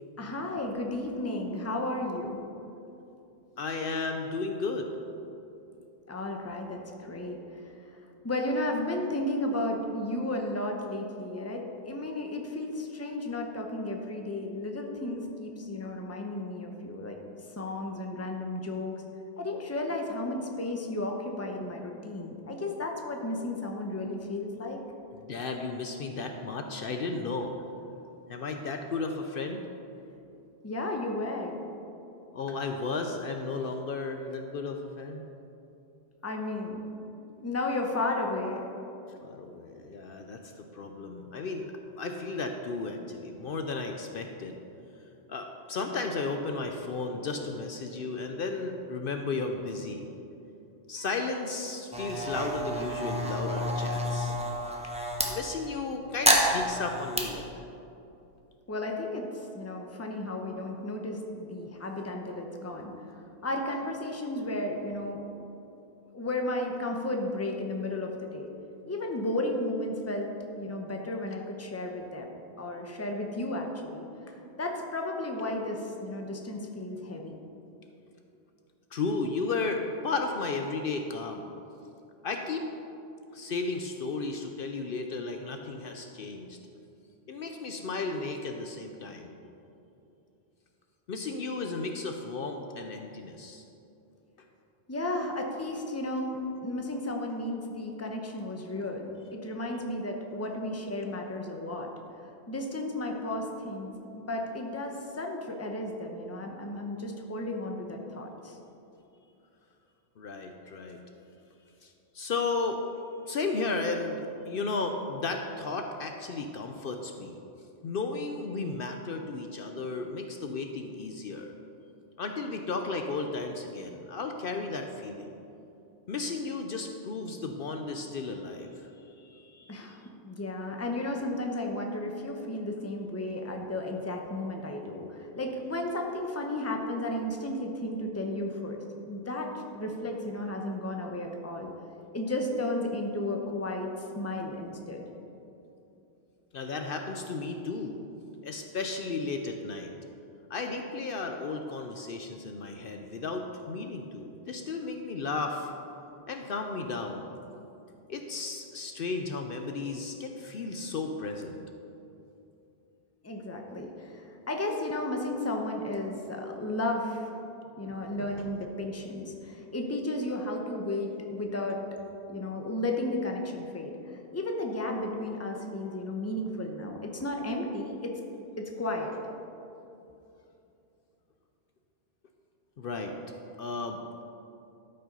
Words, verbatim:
Hi, good evening. How are you? I am doing good. All right, that's great. Well, you know, I've been thinking about you a lot lately, and I, I mean, it, it feels strange not talking every day. Little things keeps, you know, reminding me of you, like songs and random jokes. I didn't realize how much space you occupy in my routine. I guess that's what missing someone really feels like. Damn, you miss me that much? I didn't know. Am I that good of a friend? Yeah, you were. Oh, I was. I'm no longer that good of a friend. I mean, now you're far away. Far away. Yeah, that's the problem. I mean, I feel that too, actually, more than I expected. Uh, sometimes I open my phone just to message you and then remember you're busy. Silence feels louder than usual without our chats. Missing you kind of sneaks up on me. Well, I think it's, you know, funny how we don't notice the habit until it's gone. Our conversations were, you know, were my comfort break in the middle of the day. Even boring moments felt, you know, better when I could share with them or share with you actually. That's probably why this, you know, distance feels heavy. True, you were part of my everyday calm. I keep saving stories to tell you later like nothing has changed. It makes me smile and ache at the same time. Missing you is a mix of warmth and emptiness. Yeah, at least, you know, missing someone means the connection was real. It reminds me that what we share matters a lot. Distance might pause things, but it doesn't erase them, you know. I'm, I'm, I'm just holding on to that thoughts. Right, right. So, same here, and you know, that thought actually comforts me. Knowing we matter to each other makes the waiting easier. Until we talk like old times again, I'll carry that feeling. Missing you just proves the bond is still alive. Yeah, and you know, sometimes I wonder if you feel the same way at the exact moment I do. Like when something funny happens and I instantly think to tell you first. That reflex, you know, hasn't gone away at all. It just turns into a quiet smile instead. Now that happens to me too, especially late at night. I replay our old conversations in my head without meaning to. They still make me laugh and calm me down. It's strange how memories can feel so present. Exactly. I guess, you know, missing someone is uh, love, you know, learning the patience. It teaches you how to wait without, you know, letting the connection fade. Even the gap between us feels, you know, meaningful now. It's not empty, it's it's quiet. Right. Uh,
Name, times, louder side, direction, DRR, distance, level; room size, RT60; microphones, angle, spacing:
voice 1, 0.2-2.4 6.1-8.0 8.2-17.2 17.5-19.0 19.4-24.8 30.6-31.6 36.2-36.8 37.1-38.6 54.8-54.9 58.7-62.9 63.4-65.2 66.1-68.5 68.9-70.3 70.6-72.3 72.6-77.3 94.9-101.9 102.5-108.6 129.7-141.7 142.1-143.9 144.1-145.0 163.2-167.4 167.8-171.8 172.3-178.1 178.6-179.1, left 1 dB, 15° left, 2 dB, 0.8 m, -33 dB
voice 2, 3.6-4.9 25.1-27.6 28.3-29.6 32.3-35.2 39.1-44.6 45.3-50.1 50.9-54.3 55.2-57.6 78.9-81.5 82.2-82.6 83.3-86.6 87.3-89.3 91.1-93.6 110.2-111.0 111.8-112.8 113.3-117.4 117.8-121.5 122.2-125.3 126.1-128.9 129.2-130.0 146.5-147.9 148.4-149.9 150.5-155.7 156.3-157.3 158.1-161.6 182.8-183.1 183.6-184.2, left 3 dB, 65° left, 4 dB, 0.8 m, -34 dB
sound 1, 51.9-55.3 56.2-57.2, equal, 5° right, 1.0 m, -28 dB
12.5 x 5.6 x 5.3 m, 2.8 s
omnidirectional pair, 1.1 m